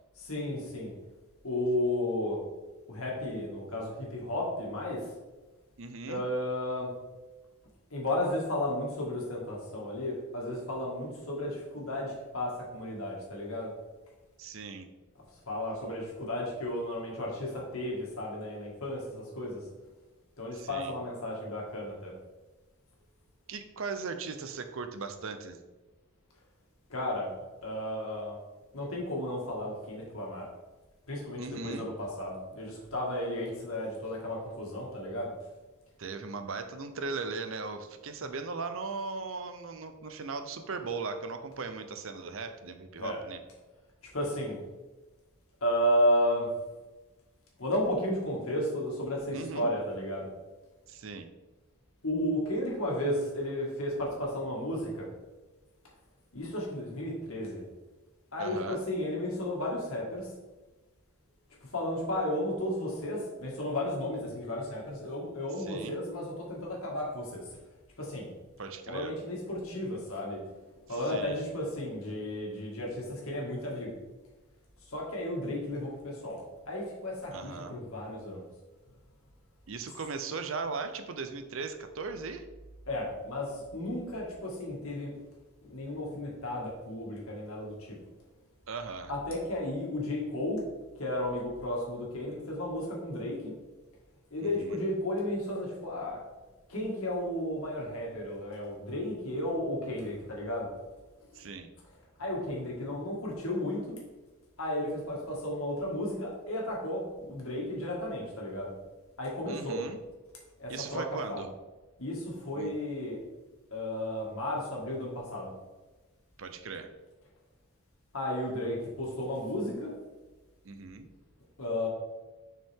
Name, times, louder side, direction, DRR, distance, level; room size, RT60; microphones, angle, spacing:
voice 1, 0.2-0.9 1.4-2.4 2.9-5.1 6.1-6.9 7.9-13.7 15.5-19.6 20.4-22.1 26.9-27.3 27.6-28.4 28.7-30.5 31.1-35.3 43.0-43.2 44.1-44.6 45.6-46.5 47.6-50.3 52.0-55.1 56.3-57.6 58.3-60.3 61.6-67.6 68.0-68.3 68.9-70.4 70.9-73.9 74.9-76.4 76.7-78.5 82.9-85.1 85.6-88.0 89.1-90.6 91.0-93.5 94.3-96.2 96.7-100.7 101.2-101.4 102.2-104.0 104.6-108.7 109.2-109.8 110.6-111.4 112.0-113.2 113.7-115.5 118.1-119.9 121.6-121.9, left 1 dB, 75° left, -2 dB, 2.2 m, -33 dB
voice 2, 5.8-6.2 14.4-14.9 20.5-20.9 23.5-25.6 31.4-31.9 36.0-43.4 49.3-49.7 50.9-51.3 58.4-58.8 65.6-66.0 68.6-69.1 70.9-71.4 77.3-77.8 79.7-82.5 88.7-89.1 94.4-94.8 101.3-101.7 109.5-110.0 110.7-111.5 112.6-112.8 116.4-116.9 120.6-121.1, right 4 dB, 65° right, 8 dB, 0.7 m, -38 dB
7.3 x 5.9 x 3.6 m, 1.2 s
head